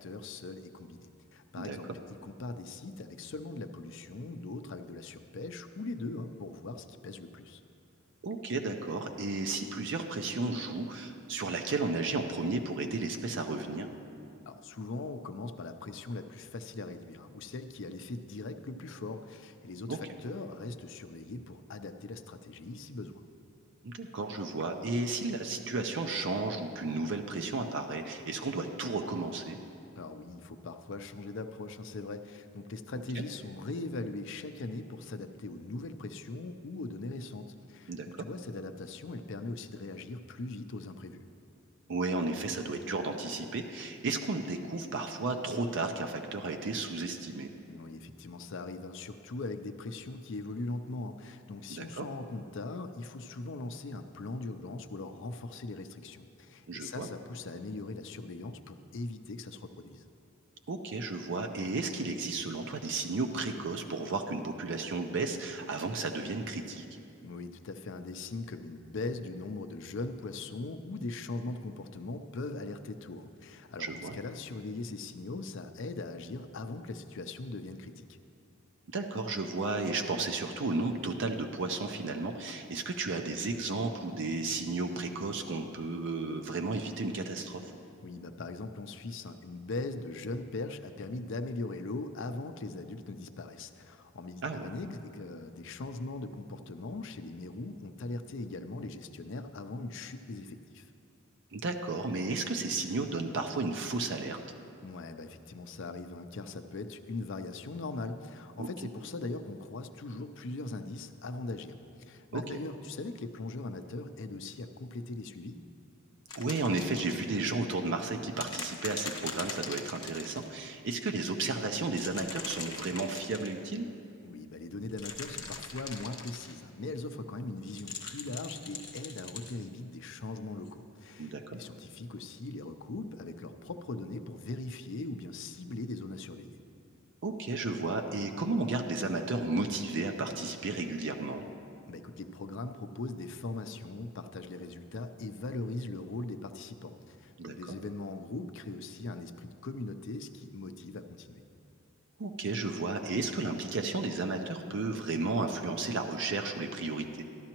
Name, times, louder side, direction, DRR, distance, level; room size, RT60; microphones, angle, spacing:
voice 1, 0.0-1.9 2.2-7.6 14.5-23.2 30.0-41.2 47.7-60.0 67.2-78.0 88.0-100.9 104.8-115.6 124.2-136.5 141.9-151.4, left 2 dB, 65° left, 8 dB, 0.5 m, -40 dB
voice 2, 8.2-13.9 19.9-20.0 23.8-29.6 33.2-33.3 37.9-38.3 41.9-47.5 51.7-52.1 56.7-57.1 60.7-66.9 73.8-74.2 78.9-87.7 94.4-94.7 101.5-104.4 108.6-108.7 112.3-112.4 116.3-123.9 131.2-131.6 137.2-141.4 147.4-147.8 152.2-157.2, right 3 dB, 60° right, 5 dB, 0.6 m, -33 dB
sound 1, 116.3-117.3 118.4-120.5 121.9-123.5 124.9-126.5 127.7-129.5 130.7-130.8, left 4 dB, 20° left, 0.8 m, -41 dB
13.5 x 11.5 x 3.0 m, 2.6 s
head